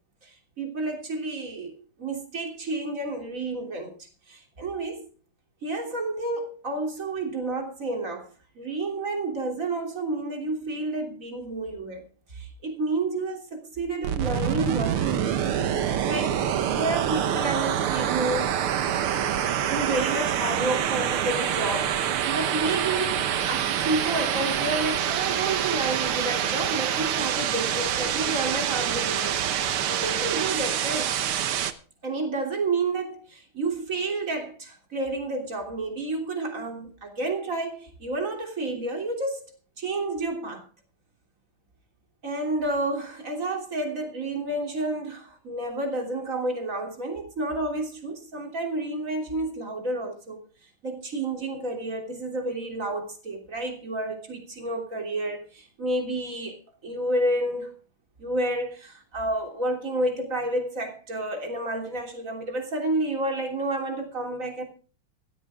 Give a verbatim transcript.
People actually mistake change and reinvent. Anyways, here's something also we do not say enough. Reinvent doesn't also mean that you failed at being who you were. It means you have succeeded at learning what you do. Like, there are people I have seen who do very much hard work for a very job. But maybe after three, four attempts, they are like, I don't think I will do that job. Let me start a business. Let me learn a hard business. You can do that, right? And it doesn't mean that you failed at clearing the job. Maybe you could um, again try. You are not a failure. You just changed your path. And uh, as I've said, that reinvention never doesn't come with announcement. It's not always true. Sometimes reinvention is louder also. Like changing career. This is a very loud step, right? You are switching your career. Maybe you were in you were uh, working with a private sector in a multinational company, but suddenly you are like, no, I want to come back and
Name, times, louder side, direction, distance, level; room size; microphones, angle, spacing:
voice 1, 0.2-5.1 5.6-8.3 8.6-12.0 12.3-15.5 16.1-16.3 16.6-18.5 19.6-31.1 32.0-39.5 39.8-40.6 42.2-50.4 50.8-57.7 58.2-64.6, right 2 dB, 35° right, 3.6 m, -30 dB
sound 1, 14.0-31.7, right 9 dB, 80° right, 2.0 m, -26 dB
16.0 x 13.5 x 3.6 m
omnidirectional pair, 2.4 m